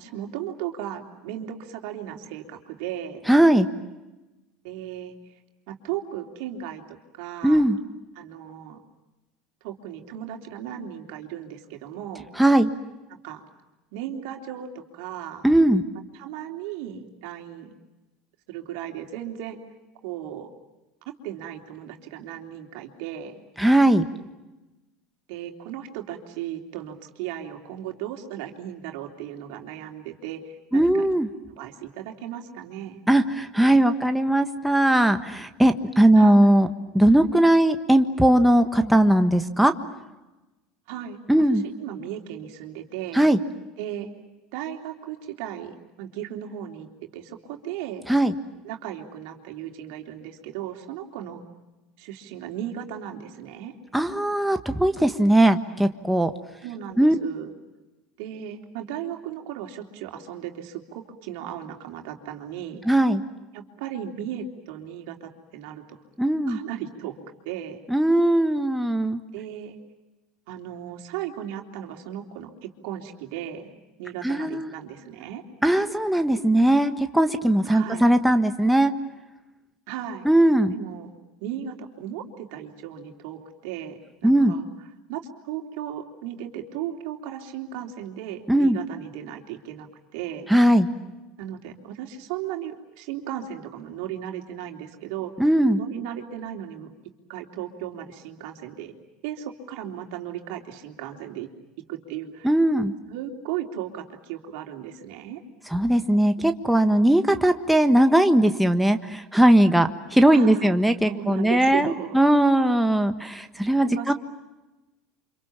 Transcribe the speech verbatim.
私もともとがめんどくさがりな性格で、はい。で、まあ、遠く県外とか、うん。あの、遠くに友達が何人かいるんですけども、はい。なんか、年賀状とか、うん。まあ、たまに ライン するぐらいで、全然こう、会ってない友達が何人かいて、はい。で、この人たちとの付き合いを今後どうしたらいいんだろうっていうのが悩んでて、う何かいいーん。アドバイスいただけますかね？あ、はい、わかりました。え、あはい。の、どのくらい遠方の方なんですか？はい。うん。私、今三重県に住んでて、はい。で、大学時代、ま、岐阜の方に行ってて、そこではい。仲良くなった友人がいるんですけど、その子の出身が新潟なんですね。ああ、遠いですね、結構。そうなんでうん。す。で、まあ、大学の頃はしょっちゅう遊んでて、すっごく気の合う仲間だったのに、はい。やっぱり三重と新潟ってなると、うん。かなり遠くて、うーん。で、あの、最後に会ったのがその子の結婚式で、新潟まで行っあたんですね。あ、ああ、そうなんですね。結婚式も参加はい。されたんですね。はい。うん。でも、新潟思ってた以上に遠くて、うん。なんか、まず東京に出て、東京から新幹線でうん。新潟に出ないといけなくて、はい。なので、私そんなに新幹線とかも乗り慣れてないんですけど、うん。乗り慣れてないのにもいっかい東京まで新幹線で行って、そっからまた乗り換えて新幹線でい行くっていう、うん。すっごい遠かった記憶があるんですね。そうですね。結構あの、新潟って長いんですよね、範囲が。広いんですはい、よね、結構そうなんですね。うよ。ーん。それは時間まあ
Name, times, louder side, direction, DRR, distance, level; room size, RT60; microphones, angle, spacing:
voice 1, 0.0-3.2 4.6-5.4 5.7-7.7 8.1-8.8 9.6-12.3 13.2-13.4 13.9-15.5 16.1-17.7 18.5-19.6 20.0-20.5 21.0-23.4 25.3-31.1 31.6-33.0 36.1-36.5 40.9-41.4 41.8-43.2 43.8-44.1 44.5-46.9 47.1-48.0 48.6-51.4 52.0-53.7 56.6-57.5 58.2-62.8 63.5-66.0 66.5-67.2 67.4-67.8 69.3-69.8 70.5-73.7 74.0-75.4 77.6-78.1 79.9-80.3 80.7-81.1 81.4-84.6 85.1-90.5 91.4-95.3 95.8-96.9 97.3-98.9 99.2-101.5 101.9-102.5 103.1-105.4 110.3-110.8 111.1-112.2 113.8-114.1, right 10 dB, 70° right, 3 dB, 3.4 m, -36 dB
voice 2, 3.3-3.7 7.4-7.8 12.4-12.7 15.4-15.8 23.6-24.0 30.7-31.3 33.1-36.7 36.9-39.7 41.3-41.6 43.1-43.4 48.1-48.3 53.9-56.3 57.0-57.1 62.9-63.2 66.2-66.6 67.9-69.2 74.2-74.7 75.6-78.9 80.2-80.8 84.2-84.5 88.5-88.8 90.5-90.9 95.4-95.8 102.4-102.9 105.7-114.1, right 1 dB, 5° right, 6 dB, 1.4 m, -19 dB
29.5 x 26.5 x 7.3 m, 1.1 s
hypercardioid pair, 90°, 0 cm